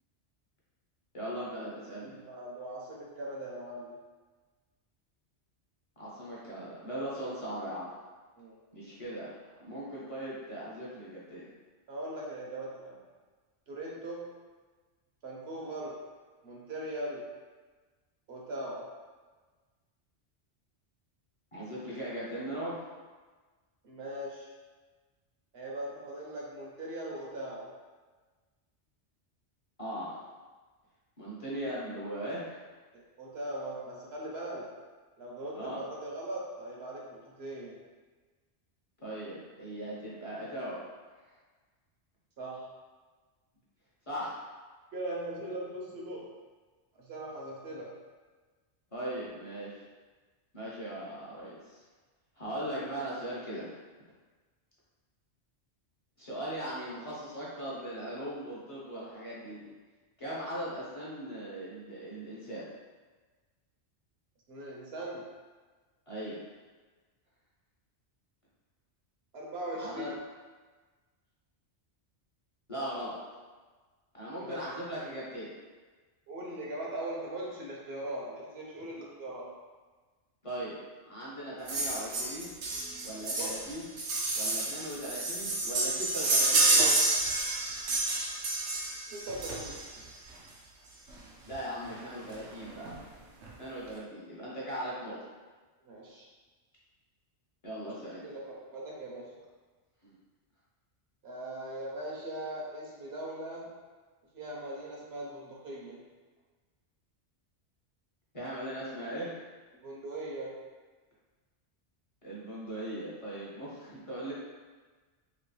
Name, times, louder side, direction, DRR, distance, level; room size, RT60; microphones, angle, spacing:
voice 1, 1.1-2.1 6.0-7.9 8.7-9.3 9.6-11.5 21.5-22.8 29.8-30.2 31.2-32.6 35.5-35.8 39.0-40.8 44.1-44.4 48.9-49.7 50.5-51.8 52.4-53.7 56.2-59.7 60.2-62.6 66.1-66.4 69.8-70.1 72.7-73.2 74.1-75.5 80.4-80.8 81.1-82.5 83.0-83.9 84.3-87.0 91.5-92.9 93.6-95.2 97.6-98.2 100.0-100.1 108.3-109.4 112.2-114.3, right 1 dB, 35° left, -8 dB, 0.8 m, -39 dB
voice 2, 2.0-4.0 8.4-8.6 11.9-13.0 13.7-14.3 15.2-16.0 16.4-17.3 18.3-18.8 23.8-24.5 25.5-27.7 32.9-34.8 35.2-37.8 42.4-42.6 44.9-46.3 46.9-47.9 64.5-65.3 69.3-70.2 74.4-74.6 76.3-79.5 83.2-83.6 89.1-89.8 95.8-96.3 97.8-97.9 98.2-99.3 101.2-103.7 104.3-106.0 109.7-110.5, right 1 dB, 65° right, -3 dB, 0.9 m, -40 dB
sound 1, 81.7-90.0 91.1-91.2 91.5-91.6 91.8-92.0 92.3-92.9 93.4-93.5, right 2 dB, 85° right, 1.0 m, -29 dB
3.0 x 3.0 x 3.1 m, 1.4 s
omnidirectional pair, 1.2 m